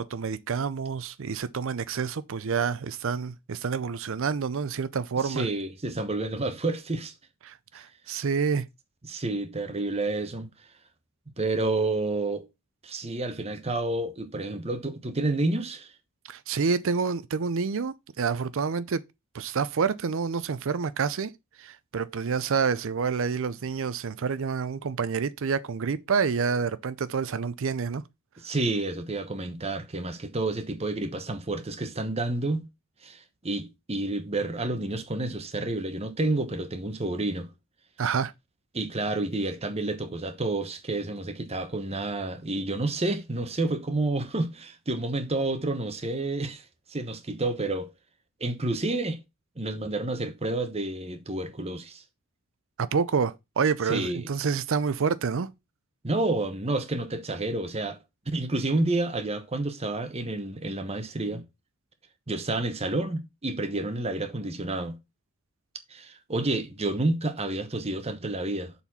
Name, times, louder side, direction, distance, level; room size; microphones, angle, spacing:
voice 1, 0.0-5.5 7.5-8.6 16.3-19.0 19.3-21.3 21.6-28.0 38.0-38.3 52.8-55.5, right 5 dB, 60° right, 0.5 m, -28 dB
voice 2, 5.2-7.1 9.0-10.5 11.4-12.4 12.8-15.9 28.4-32.7 33.0-37.5 38.7-46.6 46.9-47.9 48.4-49.2 49.6-52.0 53.9-54.3 56.0-58.0 58.3-61.4 62.3-64.9 65.9-68.7, right 2 dB, 30° right, 1.1 m, -29 dB
7.1 x 4.2 x 5.6 m
head